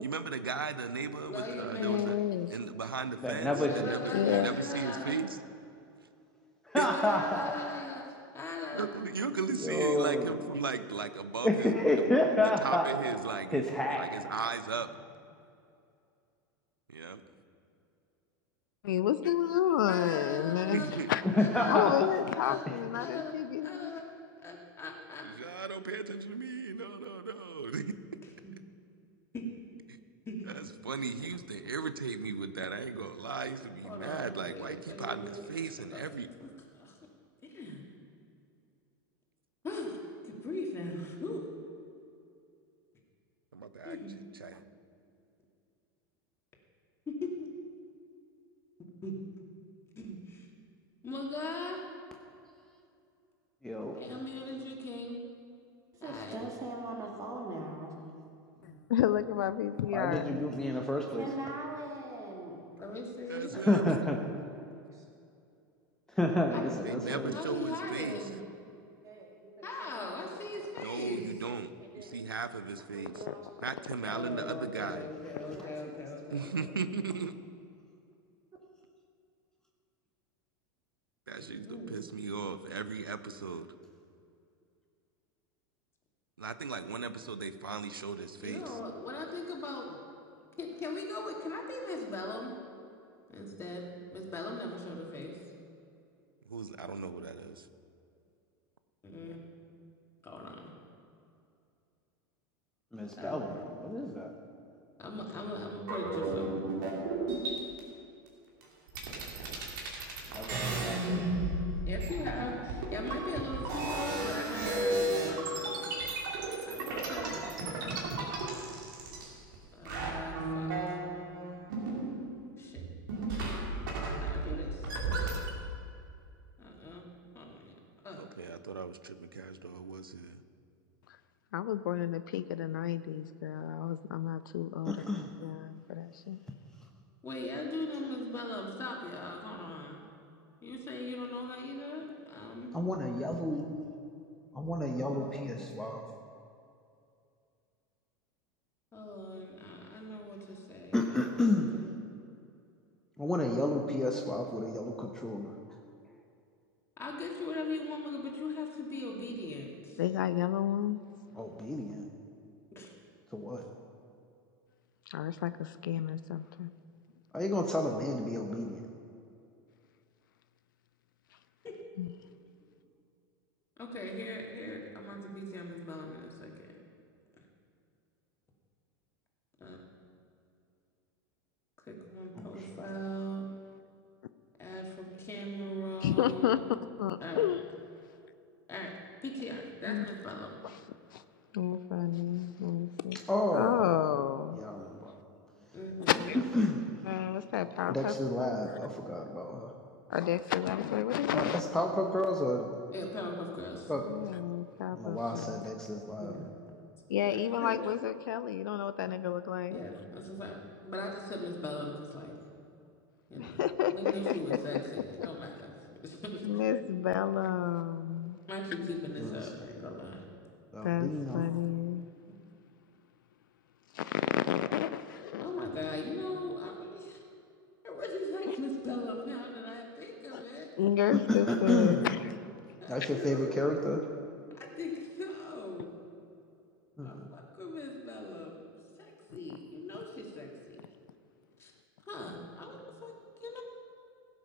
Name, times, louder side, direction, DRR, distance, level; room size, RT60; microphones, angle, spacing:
voice 1, 0.0-2.2 2.5-5.4 6.8-6.9 8.7-11.8 12.4-13.6 13.9-14.9 16.9-17.2 20.7-21.1 25.2-27.9 30.5-36.3 43.5-44.1 44.3-44.6 63.3-64.0 66.8-68.2 70.8-73.1 73.6-75.1 76.3-77.3 81.3-83.7 86.4-88.8 96.5-97.7 128.2-130.4, right 5 dB, 85° right, 13 dB, 0.5 m, -37 dB
voice 2, 1.2-2.4 3.4-5.2 6.9-8.9 14.7-14.9 19.9-21.0 21.3-22.0 22.3-22.7 22.9-23.3 23.6-24.0 24.4-25.3 28.4-28.5 29.3-29.5 30.3-30.5 33.8-35.5 35.9-36.0 36.4-36.5 36.7-37.0 37.4-37.8 39.6-41.4 43.8-44.1 47.1-47.5 49.0-49.2 50.0-50.5 51.0-51.8 53.9-55.2 56.0-56.4 58.6-58.8 62.8-63.5 66.5-66.6 67.3-68.3 69.6-71.2 74.0-76.8 81.4-81.9 88.4-90.0 90.6-92.5 93.3-95.4 99.0-99.4 100.2-100.7 103.2-103.8 105.0-106.5 111.9-115.9 116.7-118.0 119.7-120.7 122.6-122.9 124.2-124.9 126.6-127.1 127.3-127.7 128.0-128.2 128.5-128.6 137.2-140.0 140.6-142.8 144.9-145.6 148.9-151.4 151.7-151.9 157.0-160.0 162.7-162.9 171.6-171.7 173.8-176.7 179.6-179.8 181.9-183.5 184.6-186.6 187.2-187.4 188.7-188.9 189.2-190.6 195.7-196.4 202.9-203.9 206.2-206.5 207.2-207.8 209.7-210.6 210.8-212.3 213.3-213.6 213.9-216.4 218.5-220.2 225.4-227.2 227.8-230.7 231.0-232.1 232.8-233.8 234.8-235.9 237.0-238.5 239.0-240.8 241.6-241.7 242.1-243.6, left 2 dB, 20° left, 0 dB, 2.5 m, -40 dB
voice 3, 1.8-2.6 4.1-4.5 18.8-21.2 21.7-23.9 58.6-60.5 73.3-73.4 131.5-135.0 135.4-136.4 160.0-161.0 165.1-166.7 172.0-172.1 186.0-186.6 187.0-187.6 189.9-190.0 191.1-191.2 191.5-193.2 193.5-194.6 196.1-196.4 197.1-198.8 200.1-201.6 204.0-205.6 207.1-209.8 213.4-214.4 215.2-215.3 216.4-218.4 220.8-222.0 223.9-225.6 230.3-230.4 230.8-232.4, left 11 dB, 65° left, 15 dB, 0.4 m, -31 dB
voice 4, 3.2-3.7 6.7-7.5 9.6-10.4 11.4-12.9 13.5-14.1 21.2-22.1 53.6-54.0 59.9-61.2 63.5-64.2 66.2-67.4 102.9-103.5 103.8-104.3 110.3-111.5 134.8-135.3 142.7-143.6 144.5-146.0 150.9-151.7 153.2-155.5 161.4-162.0 163.3-163.6 167.3-168.8 182.4-182.5 193.3-193.8 194.5-195.1 196.5-196.8 197.9-199.7 201.3-202.7 203.9-204.0 204.9-206.3 219.2-219.3 220.7-221.4 231.1-232.0 232.9-234.0 237.0-237.2, left 1 dB, 5° left, 1 dB, 1.1 m, -31 dB
voice 5, 55.9-57.9 61.2-62.6 63.8-63.9 64.5-65.0 69.0-70.2 70.6-70.9 71.8-72.2 72.9-76.5, right 2 dB, 30° right, 0 dB, 2.6 m, -43 dB
sound 1, 105.8-107.8 108.6-108.7 108.9-119.6 119.9-122.5 122.8-125.5, right 2 dB, 65° right, 2.8 m, -34 dB
16.5 x 7.9 x 5.7 m, 2.5 s
figure-of-eight pair, 85°, 12 cm